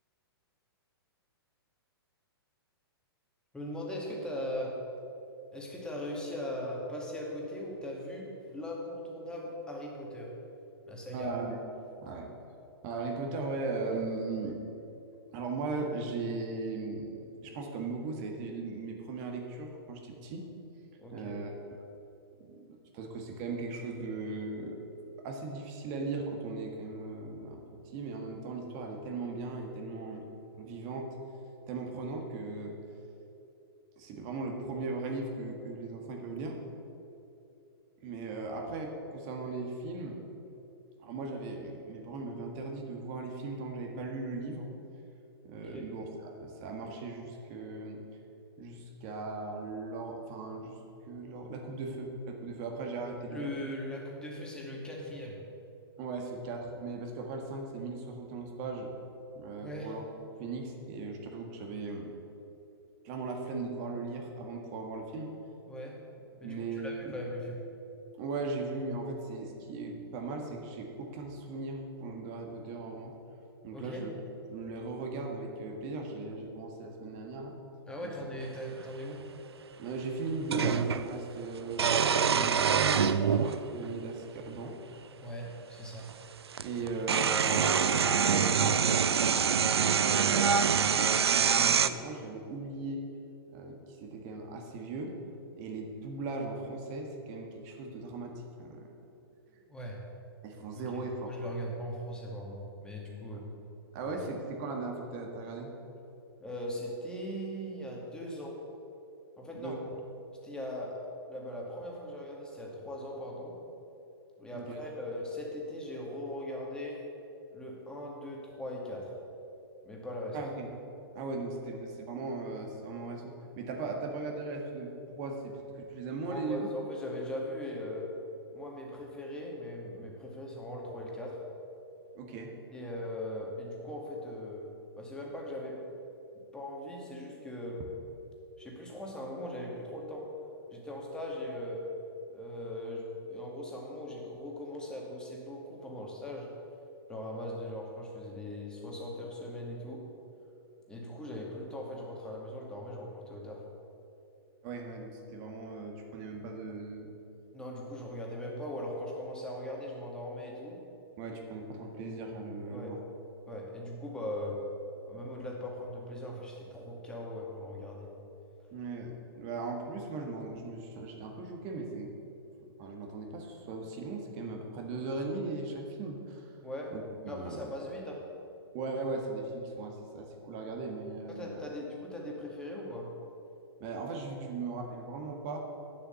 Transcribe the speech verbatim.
Je me demandais, est-ce que tu as, est-ce que tu as réussi à passer à côté ou tu as vu l'incontournable Harry Potter, la saga? Ah, ouais. Ouais. Harry Potter, ouais. euh, alors moi, j'ai, je pense comme beaucoup, ça a été mes premières lectures quand j'étais petit. Ok. Euh, parce que c'est quand même quelque chose de assez difficile à lire quand on est quand même euh, un peu petit, mais en même temps, l'histoire, elle est tellement bien et tellement vivante, tellement prenante que c'est vraiment le premier vrai livre que, que les enfants ils peuvent lire. Mais euh, après, concernant les films, alors moi, j'avais, mes parents ils m'avaient interdit de voir les films tant que j'avais pas lu le livre. Euh, Ok. bon, ça, ça a marché jusque, jusqu'à lors, enfin, jusque lors, la Coupe de Feu. La Coupe de Feu. Après, j'ai arrêté de lire. Le, la Coupe de Feu, c'est le quatrième. Ouais, c'est le quatre. Mais parce qu'après, le cinq c'est mille soixante et onze pages euh, pour Ouais. l'Ordre du Phénix. Et euh, je t'avoue que j'avais euh, clairement la flemme de pouvoir le lire avant de pouvoir voir le film. Ouais. Mais du coup, tu l'as vu quand Mais même, le film. ouais, j'ai vu, mais en fait, c'est, ce qui est pas mal, c'est que j'ai aucun souvenir de Harry Potter vraiment. Donc là, je, Ok. je me les re-regarde avec euh, plaisir. J'ai j'ai commencé la semaine dernière. Ah ouais, t'en es, t'as- t'en es où? Euh, j'ai fini le deux, il me reste euh, le prisonnier d'Azkaban. Ouais, c'est ça. Et euh, un, j'avais oublié euh, qu'il était quand même assez vieux. Et les doublages en français, c'est quand même quelque chose de dramatique. Euh, Ouais. Ils font Ok. zéro Moi, je le effort. regarde pas en français, par contre. Mais du coup, ouais. Ah ouais, c'est c'est quand la dernière fois que t'as t'as regardé? Euh, c'était il y a deux ans. En fait, non. Deux. C'était il y a... La, bah, la première fois que j'ai regardé, c'était il y a trois ans, pardon. Et Ok. après, euh, cet été, j'ai re-regardé le un, deux, trois et quatre. Mais pas le Ah, reste. ok. Ah ouais, donc c'était c'est vraiment, euh, c'est vraiment récent. Mais t'as pas, t'as pas regardé le reste. Pourquoi? C'est peut-être que tu les aimes moins, Non, les bah, livres? en fait, j'avais déjà vu. Et euh, moi, mes préférés, mes, mes préférés, c'est vraiment le trois et le quatre. Ok. Et, euh, et du coup, en fait, euh, bah, c'est même pas que j'avais pas envie, c'est juste que, je sais plus, je crois, c'est un moment où j'avais plus trop le temps. J'étais en stage et, euh, euh, je- et en gros, c'est un moment où j'ai recommencé à bosser beaucoup pendant le stage. Genre à base de, genre, je crois que je faisais des soixante heures semaine et tout. Et du coup, j'avais plus le temps. En fait, je rentrais à la maison, je dormais, je repartais au taf. Ouais, ouais, donc c'était vraiment, euh, tu prenais même pas de... Non, du coup, je regardais même pas. Ou alors, quand je commençais à regarder, je m'endormais et tout. Ouais, tu prenais pas trop de plaisir à le, à le Ouais. voir. Ouais. Et du coup, bah, même au-delà de pas prendre de plaisir, en fait, j'étais trop K O avant de le regarder. Ouais. Bah, en plus, moi, je, m'en- je me suis- j'étais un peu choqué, mais c'est... Enfin, je m'attendais pas à ce que ce soit aussi long. C'est quand même à peu près deux heures et demie les- chaque film. Ouais. Donc, Mais après, ça euh, passe vite, hein. ouais, ouais, c'est des films qui sont assez, assez cool à regarder, mais... Toi, t'as, euh, t'as des, du coup, t'as des préférés ou pas? mais en fait, je, je me rappelle vraiment pas.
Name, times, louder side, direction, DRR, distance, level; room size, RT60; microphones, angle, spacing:
voice 1, 3.5-4.7 5.5-10.3 10.9-11.3 21.0-21.4 45.6-45.8 53.3-55.4 59.6-59.9 65.7-65.9 66.4-67.6 73.7-74.0 77.9-79.2 85.2-86.1 99.6-100.0 100.9-103.4 104.2-104.3 106.4-108.5 109.4-109.8 110.4-110.9 111.3-113.6 114.4-117.0 117.5-119.1 119.8-120.4 126.2-128.1 128.5-131.4 132.7-134.6 135.0-135.8 136.5-137.8 138.6-140.2 140.7-141.9 142.3-146.5 147.1-150.0 150.9-153.6 157.5-160.8 162.7-162.9 163.5-164.6 165.1-168.1 176.6-176.9 177.3-178.2 181.3-183.1, left 1 dB, 5° left, -2 dB, 2.2 m, -39 dB
voice 2, 11.1-11.6 12.0-12.3 12.8-14.6 15.3-20.4 21.1-21.5 22.5-24.8 25.2-27.6 27.9-30.3 30.5-31.1 31.7-32.8 34.0-36.6 38.0-40.2 41.0-44.7 45.4-48.1 48.6-50.8 51.1-53.5 56.0-58.9 59.3-60.0 60.4-62.1 63.0-65.3 66.4-67.2 68.2-73.1 73.6-74.1 74.5-77.5 78.0-78.1 79.8-84.7 86.6-89.1 89.7-93.0 93.5-95.1 95.6-98.9 100.4-101.5 103.3-103.4 103.9-105.7 109.5-109.8 114.5-114.8 120.3-120.7 121.1-126.7 132.1-132.5 154.6-157.1 161.2-163.0 168.7-172.1 172.8-176.5 176.9-177.7 178.7-181.6 183.8-185.6, right 3 dB, 40° right, 2 dB, 1.7 m, -38 dB
sound 1, 78.8-78.9 80.5-81.0 81.7-83.6 84.5-84.6 86.1-86.2 86.5-91.9, right 7 dB, 85° right, 0.5 m, -25 dB
9.6 x 7.3 x 7.0 m, 2.9 s
hypercardioid pair, 125°, 13 cm